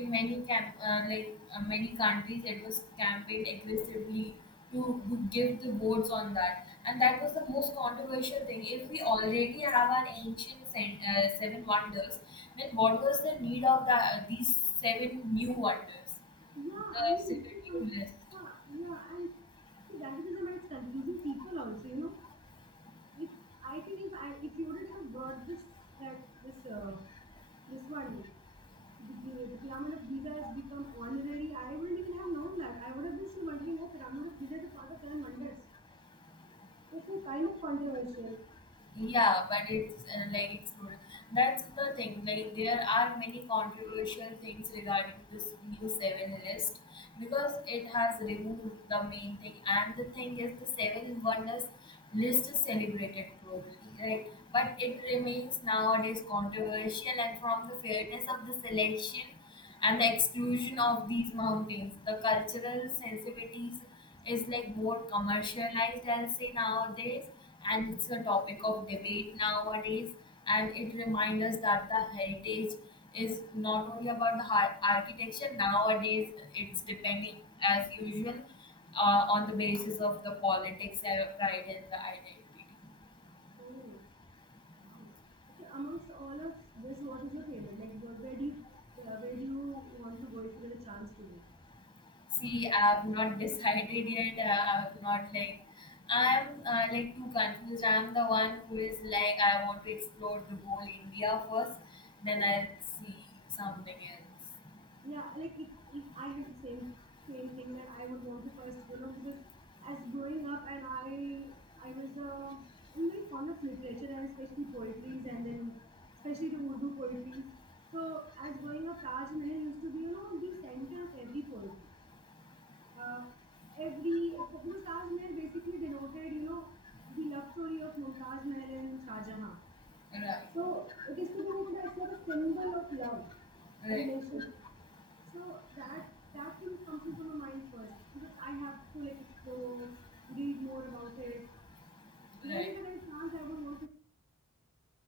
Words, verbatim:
in many camp uh, like uh, many countries it was campaigned aggressively to, to give the votes on that, and that was the most controversial thing. If we already have our ancient sen- uh, seven wonders, then what was the need of the, uh, these seven new wonders, Yeah, I the mean, seven new lists? yeah, yeah, and see, that is the reason why it's confusing people also, you know. If I think if I if you wouldn't have brought this that this uh this one the, the pyramid of Giza has become honorary, I wouldn't even have known that. I would have been still wondering, oh, pyramid of Giza is a part of seven wonders. It's like kind of controversial. Yeah, but it's uh, like it's good. That's the thing. Like there are many controversial things regarding this new seven list because it has removed the main thing, and the thing is the seven wonders list is celebrated globally, right? But it remains nowadays controversial, and from the fairness of the selection and the exclusion of these mountains, the cultural sensitivities is like more commercialized, I'll say nowadays, and it's a topic of debate nowadays. And it reminds us that the heritage is not only about the har- architecture nowadays, it's depending as usual uh, on the basis of the politics and pride and the identity. Oh, wow. Okay, amongst all of this, what is your favorite? Like, where where do you uh, where do you want to go if you get a chance to go? See, I've not decided yet. uh, I've not like I'm uh, like too confused. I'm the one who is like I want to explore the whole India first, then I'll see something else. Yeah, like if, if I had the same same thing that I would want to first you know because as growing up and I I was uh, I'm very fond of literature and especially poetries and then especially the Urdu poetries. So as growing up, Taj Mahal used to be you know the center of every poetry. Uh, every because Taj Mahal basically denoted you know the love story of Mumtaz Mahal and Shah Jahan. Right, So it is to be like it's like a symbol of love, right, relationship. So that that thing comes into my mind first because I have to like explore, read more about it. Then if right. I get a chance, I would want to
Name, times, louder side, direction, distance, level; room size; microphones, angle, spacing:
voice 1, 0.0-4.3 4.7-6.6 6.8-10.4 10.7-12.1 12.6-14.5 14.8-16.0 16.9-17.2 17.7-18.1 39.0-40.9 41.3-46.6 47.2-50.5 50.8-51.7 52.1-53.6 54.0-54.2 54.5-59.2 59.8-63.7 64.3-67.3 67.6-70.1 70.5-72.7 73.1-77.3 77.6-78.4 78.9-82.2 92.4-95.5 96.1-101.7 102.2-102.7 103.0-103.1 103.6-104.1 130.1-130.4 133.8-134.1 142.5-142.7, left 3 dB, 25° left, 1.6 m, -32 dB
voice 2, 16.6-18.0 18.3-19.3 19.9-22.1 23.1-23.3 23.6-25.6 26.0-27.0 27.7-28.3 29.0-35.6 36.9-38.4 83.6-84.0 84.8-85.1 85.6-88.6 89.0-91.4 102.3-102.5 105.0-106.9 107.3-109.4 109.8-112.6 112.9-115.7 116.2-117.5 117.9-121.9 122.9-123.3 123.7-126.7 127.1-129.6 130.5-133.3 133.9-134.4 135.3-136.1 136.3-139.9 140.3-141.4 142.4-143.9, right 1 dB, 30° right, 3.5 m, -41 dB
17.5 x 16.5 x 2.3 m
head